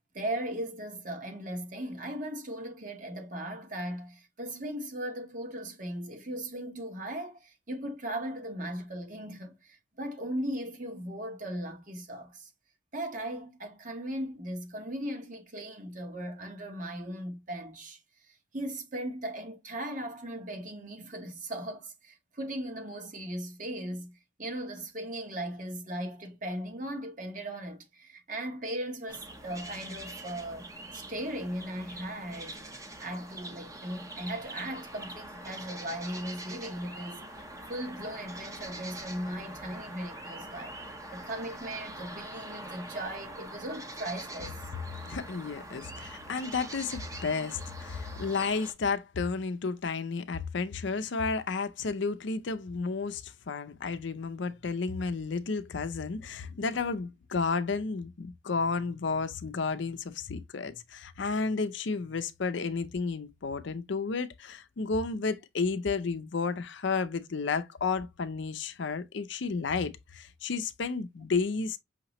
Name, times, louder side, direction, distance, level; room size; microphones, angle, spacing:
voice 1, 0.1-12.5 12.9-32.6 33.0-37.2 37.7-40.8 41.1-44.7, right 1 dB, 40° right, 1.1 m, -38 dB
sound 1, 29.1-48.7, right 1 dB, 15° right, 0.7 m, -44 dB
voice 2, 45.1-71.8, left 4 dB, 70° left, 0.5 m, -32 dB
5.7 x 3.0 x 2.9 m
head